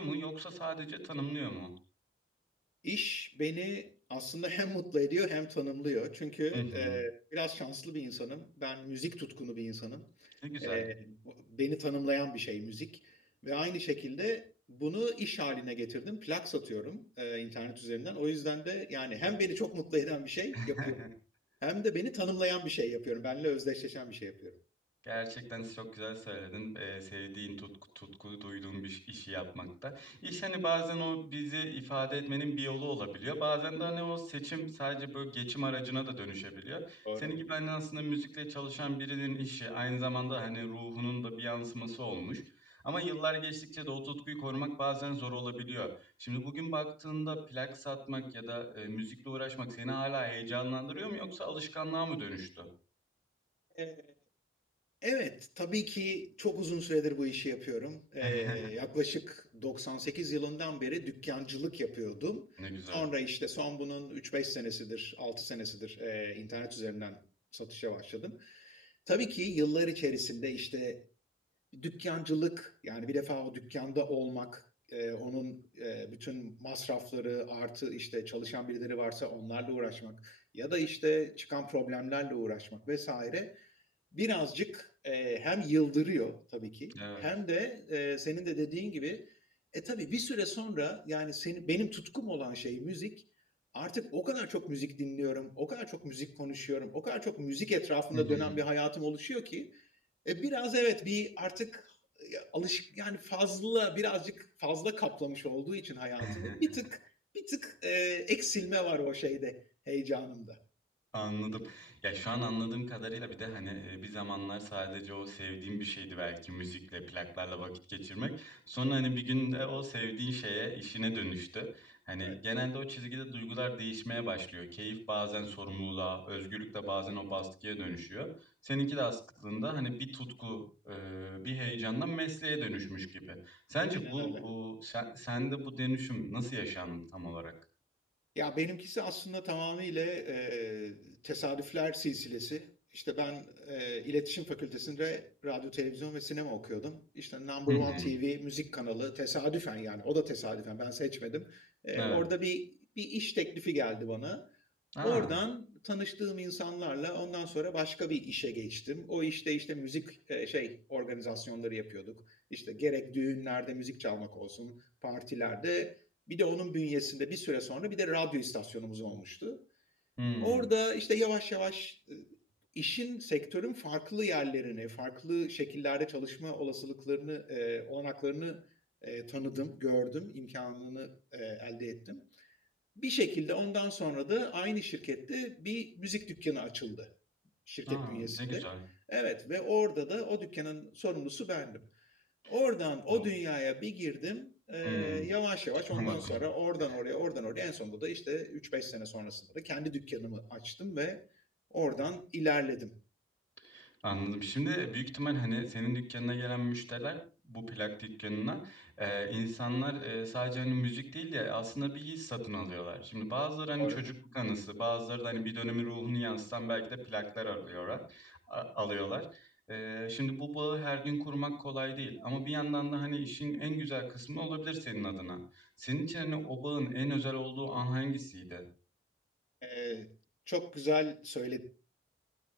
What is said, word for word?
mu yoksa sadece tanımlıyor mu? İş beni aslında hem mutlu ediyor hem tanımlıyor. Çünkü, Hı hı. eee, biraz şanslı bir insanım. Ben müzik tutkunu bir insanım. Ne güzel. Eee, o beni tanımlayan bir şey müzik ve aynı şekilde bunu iş hâline getirdim. Plak satıyorum, eee, internet üzerinden. O yüzden de, yani, hem beni çok mutlu eden bir şey yapıyorum hem de beni tanımlayan bir şey yapıyorum. Benimle özdeşleşen bir şey yapıyorum. Gerçekten çok güzel söyledin. Eee, sevdiğin, tutku tutku duyduğun bir iş işi yapmakta. İş, hani, bazen o bizi ifade etmenin bir yolu olabiliyor. Bazen de, hani, o seçim sadece, böyle, geçim aracına da dönüşebiliyor. Senin Doğru. gibi, hani, aslında müzikle çalışan birinin işi aynı zamanda, hani, ruhunun da bir yansıması olmuş. Ama yıllar geçtikçe de o tutkuyu korumak bazen zor olabiliyor. Şimdi bugün baktığında plak satmak ya da, eee, müzikle uğraşmak seni hâlâ heyecanlandırıyor mu yoksa alışkanlığa mı dönüştü? Eee, evet, tabii ki çok uzun süredir bu işi yapıyorum. Eee, yaklaşık doksan sekiz yılından beri dükkâncılık yapıyordum. Ne güzel. Sonra, işte, son bunun üç beş senesidir, altı senesidir, eee, internet üzerinden satışa başladım. Tabii ki yıllar içerisinde, işte, dükkâncılık, yani, bir defa o dükkânda olmak, eee, onun, eee, bütün masrafları artı, işte, çalışan birileri varsa onlarla uğraşmak ya da, işte, çıkan problemlerle uğraşmak vs. birazcık, eee, hem yıldırıyor tabii ki Evet. hem de, eee, senin de dediğin gibi, e, tabii bir süre sonra, yani, seni benim tutkum olan şey müzik, artık o kadar çok müzik dinliyorum, o kadar çok müzik konuşuyorum, o kadar çok müzik Hı etrafında dönen bir hı. hayatım oluşuyor ki, e, biraz evet, bir artık ya alış yani, fazla, birazcık fazla kaplamış olduğu için hayatımı bir tık bir tık, eee, eksilme var o şeyde, heyecanımda. Anladım. Ya, şu an anladığım kadarıyla bir de, hani, eee, bir zamanlar sadece o sevdiğin bir şeydi belki müzikle, plaklarla vakit geçirmek. Sonra, hani, bir günde o sevdiğin şeye, işine dönüştü. Hani, Evet. genelde o çizgide duygular değişmeye başlıyor. Keyif bazen sorumluluğa, özgürlük de bazen o baskıya dönüşüyor. Seninki de aslında, hani, bir tutku, eee, bir heyecandan mesleğe dönüşmüş gibi. Sence bu, Aynen öyle. uuu, sen sende bu dönüşüm nasıl yaşandı tam olarak? Ya, benimkisi aslında tamamıyla, eee, tesadüfler silsilesi. İşte, ben, eee, iletişim fakültesinde radyo, televizyon ve sinema okuyordum. İşte, Hı Number One hı. T V müzik kanalı tesadüfen, yani, o da tesadüfen, ben seçmedim. Eee, Evet. orada bir bir iş teklifi geldi bana. A! Oradan tanıştığım insanlarla ondan sonra başka bir işe geçtim. O işte, işte, müzik, eee, şey, organizasyonları yapıyorduk. İşte, gerek düğünlerde müzik çalmak olsun, partilerde. Bir de onun bünyesinde bir süre sonra bir de radyo istasyonumuz olmuştu. Hımm. Orada, işte, yavaş yavaş, ııı, işin, sektörün farklı yerlerini, farklı şekillerde çalışma olasılıklarını, eee, olanaklarını, eee, tanıdım, gördüm, imkânını, eee, elde ettim. Bir şekilde ondan sonra da aynı şirkette bir müzik dükkânı açıldı, şirket A! Ne bünyesinde. güzel. Evet ve orada da o dükkânın sorumlusu bendim. Oradan o O dünyaya bir girdim, eee, Hımm. yavaş yavaş ondan Çıkamadın. sonra oradan oraya, oradan oraya en sonunda da, işte, üç beş sene sonrasında da kendi dükkânımı açtım ve oradan ilerledim. Anladım. Şimdi büyük ihtimal, hani, senin dükkânına gelen müşteriler bu plak dükkânına, eee, insanlar, eee, sadece, hani, müzik değil de aslında bir his satın alıyorlar. Şimdi bazıları, hani, Doğru. çocukluk anısı, bazıları da, hani, bir dönemin ruhunu yansıtan belki de plaklar alıyorlar a alıyorlar. Eee, şimdi bu bağı her gün kurmak kolay değil ama bir yandan da, hani, işin en güzel kısmı olabilir senin adına. Senin için, hani, o bağın en özel olduğu an hangisiydi? Eee, çok güzel söyledin.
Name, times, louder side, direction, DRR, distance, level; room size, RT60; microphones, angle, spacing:
voice 1, 0.0-1.7 6.5-7.0 10.4-10.8 20.5-21.1 25.0-27.7 27.9-52.7 58.2-58.7 62.6-63.0 86.9-87.2 98.1-98.5 106.2-106.6 111.1-128.3 128.6-137.5 147.7-148.1 151.9-152.2 154.9-155.3 170.2-170.6 187.9-188.8 192.4-192.5 193.1-193.2 194.8-195.3 195.9-196.3 203.6-207.2 207.4-228.6, right 1 dB, 15° left, 1 dB, 3.1 m, -37 dB
voice 2, 2.8-10.3 10.6-13.2 13.4-20.9 21.6-24.5 37.0-37.3 53.7-53.9 55.0-62.4 62.9-67.2 67.5-71.0 71.7-74.6 74.9-83.7 84.1-89.2 89.7-93.1 93.7-99.7 100.2-101.9 102.2-107.0 107.3-109.6 109.9-110.6 122.2-122.3 134.0-134.4 138.4-142.7 142.9-152.6 153.0-154.4 155.0-162.1 162.5-164.7 165.0-165.9 166.3-169.6 170.4-172.3 172.8-178.6 179.0-182.2 183.0-187.1 187.7-188.7 189.1-191.8 192.5-201.2 201.7-202.9 213.8-214.0 229.6-230.1 230.5-231.6, left 1 dB, 40° left, 5 dB, 1.5 m, -35 dB
15.5 x 12.5 x 2.9 m, 0.30 s
head